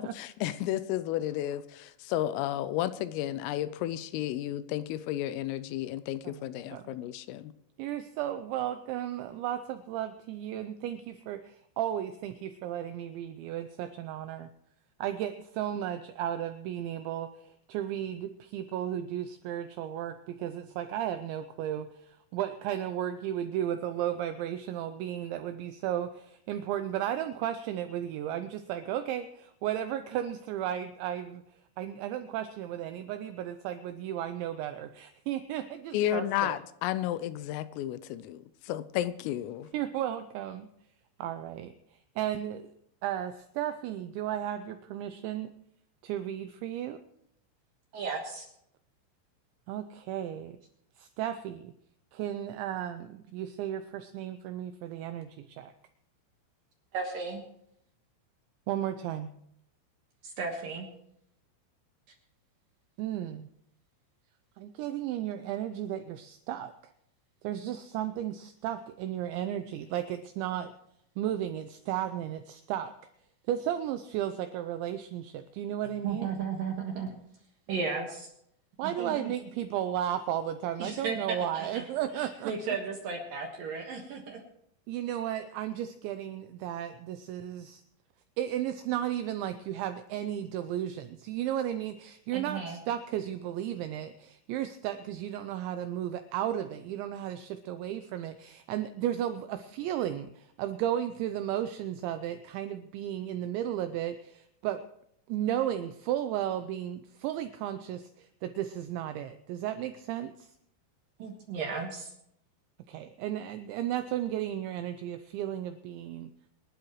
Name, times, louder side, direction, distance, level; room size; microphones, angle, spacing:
voice 1, 0.0-7.5 35.9-39.7, left 12 dB, 85° left, 3.3 m, -32 dB
voice 2, 7.8-14.5 15.0-31.4 31.8-36.6 39.7-40.7 41.2-41.7 42.2-42.7 43.0-45.5 46.0-47.0 49.7-50.6 51.0-51.7 52.1-55.7 58.7-59.3 63.0-63.5 64.6-66.7 67.4-70.7 71.2-72.9 73.5-76.3 78.8-82.5 84.9-87.8 88.4-104.8 105.3-110.5 112.9-116.3, right 11 dB, 85° right, 2.6 m, -34 dB
voice 3, 47.9-48.5 56.9-57.4 60.2-60.9 75.8-77.1 77.7-78.3 78.8-79.3 80.8-81.8 82.1-84.4 92.3-92.8 111.2-112.1, right 5 dB, 65° right, 2.4 m, -35 dB
26.5 x 11.5 x 3.1 m
omnidirectional pair, 5.9 m